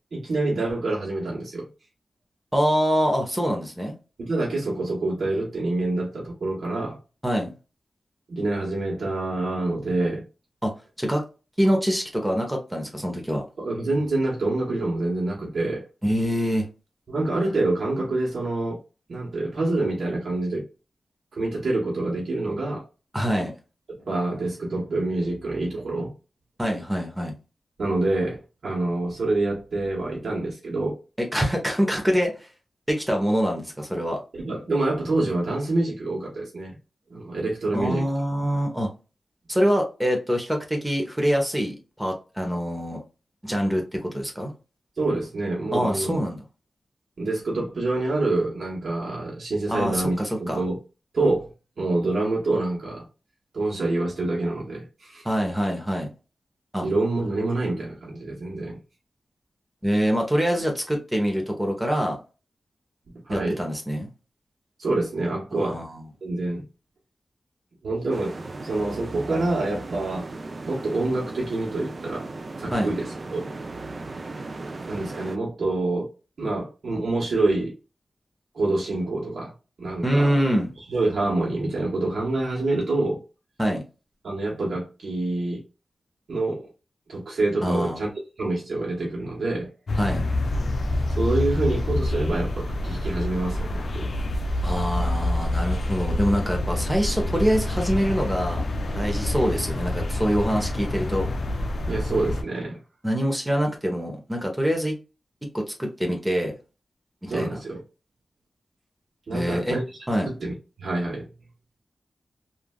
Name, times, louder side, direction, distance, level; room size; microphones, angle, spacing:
voice 1, 0.1-1.7 4.2-7.0 8.3-10.2 13.6-15.9 17.1-18.8 19.1-20.6 21.3-22.9 24.1-26.1 27.8-31.0 34.3-36.7 37.1-38.0 45.0-46.2 47.2-50.8 51.1-51.5 51.8-53.1 53.5-55.2 56.8-58.8 63.2-63.6 64.8-65.8 66.2-66.6 67.8-68.4 68.6-70.3 70.6-72.3 72.6-73.4 74.9-76.1 76.4-77.7 78.5-79.5 79.8-80.4 80.9-83.2 84.2-85.6 86.3-86.7 87.1-88.1 88.4-89.7 91.1-94.1 101.9-102.8 107.3-107.8 109.3-109.8 110.2-111.2, right 2 dB, 80° right, 1.1 m, -26 dB
voice 2, 2.5-3.9 7.2-7.5 10.6-11.2 11.6-13.4 16.0-16.7 23.1-23.5 26.6-27.3 31.2-32.3 32.9-34.2 37.7-38.9 39.5-43.0 43.4-44.5 45.7-46.4 49.7-50.6 55.2-56.1 56.7-56.9 59.8-62.2 63.3-64.1 65.5-66.0 72.7-72.9 80.0-80.7 83.6-83.8 87.6-88.0 90.0-90.2 94.6-98.6 98.9-101.3 103.0-104.9 105.5-106.5 107.2-107.6 109.3-109.8 110.1-110.3, equal, 10° right, 0.9 m, -25 dB
sound 1, 68.1-75.4, right 3 dB, 45° right, 0.4 m, -37 dB
sound 2, 89.9-102.4, left 1 dB, 65° left, 0.5 m, -27 dB
3.2 x 2.5 x 2.2 m
wide cardioid pair, 95°, 0 cm